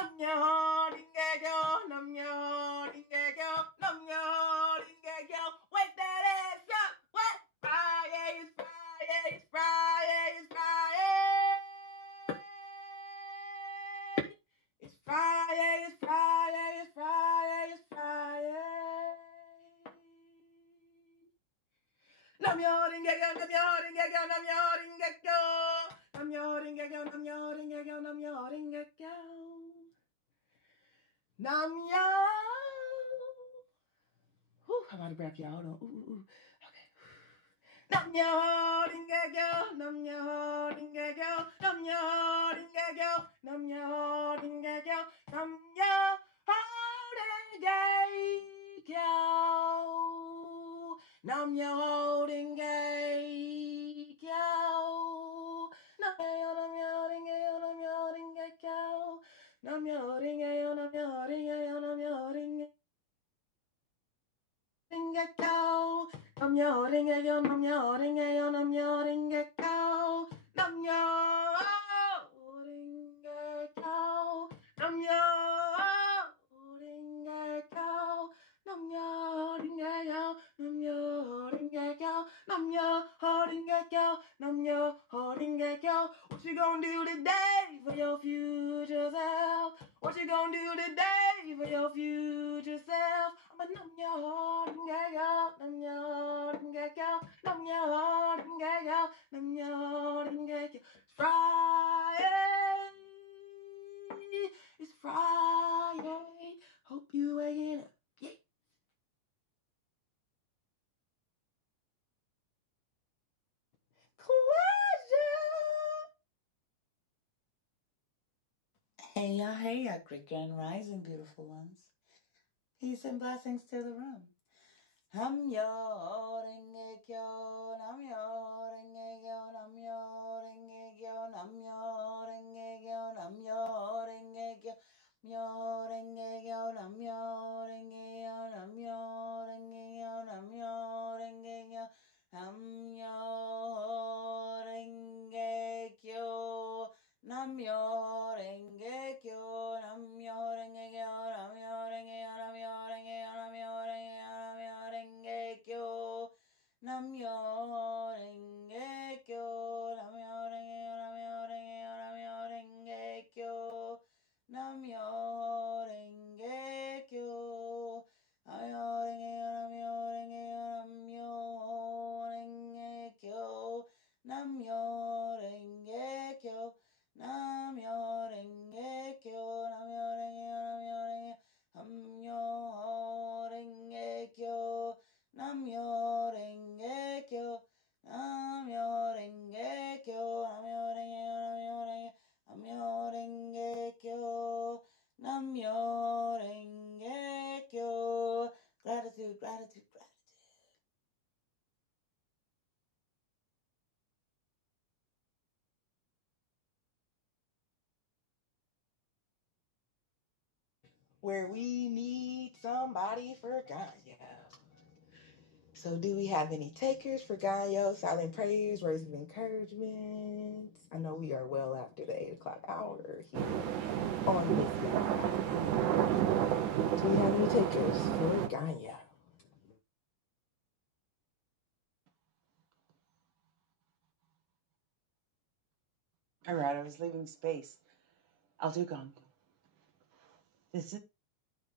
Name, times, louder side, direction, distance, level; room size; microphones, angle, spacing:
voice 1, 0.0-14.3 15.1-19.9 22.4-29.9 31.4-33.6 34.7-37.3 37.7-46.2 46.5-62.7 64.9-78.3 78.7-107.8 108.2-108.3 114.2-116.1 211.2-214.5 215.1-215.3 215.7-225.7 227.0-229.1, left 4 dB, 80° left, 1.1 m, -34 dB
voice 2, 119.0-121.8 122.1-122.2 122.8-124.3 124.5-124.8 125.1-142.1 142.3-146.9 147.2-156.3 156.8-164.0 164.5-168.0 168.5-173.8 174.2-176.7 177.2-181.4 181.7-185.0 185.3-187.6 188.0-192.1 192.5-194.8 195.2-200.1, left 4 dB, 65° left, 3.4 m, -40 dB
sound 1, 223.3-228.5, right 10 dB, 90° right, 2.5 m, -31 dB
voice 3, 236.4-237.7 238.6-239.1 240.2-240.4 240.7-241.0, right 8 dB, 55° right, 2.0 m, -36 dB
9.6 x 4.2 x 5.2 m
omnidirectional pair, 3.5 m